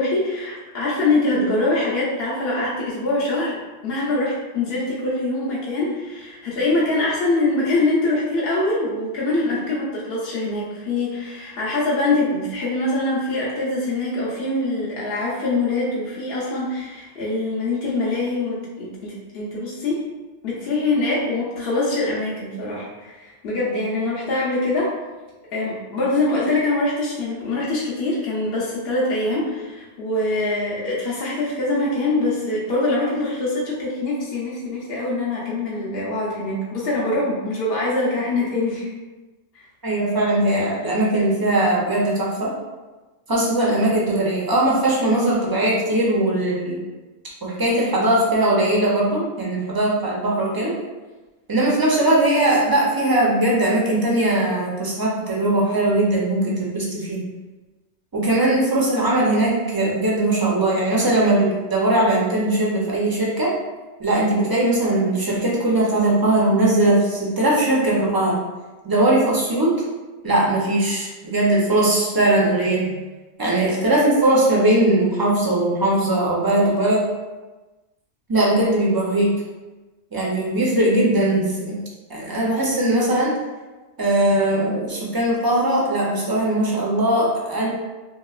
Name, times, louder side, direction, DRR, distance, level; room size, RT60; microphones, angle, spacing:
voice 1, 0.0-20.1 20.4-24.9 25.5-38.9, left 2 dB, 60° left, -6 dB, 0.9 m, -24 dB
voice 2, 39.8-42.5 43.3-46.8 47.4-50.7 51.5-57.2 58.1-63.5 64.0-68.4 68.8-69.7 70.2-72.9 73.4-77.0 78.3-79.3 80.1-81.8 82.1-83.4 84.0-87.7, right 1 dB, 30° right, -4 dB, 0.4 m, -20 dB
2.9 x 2.8 x 2.4 m, 1.2 s
omnidirectional pair, 1.2 m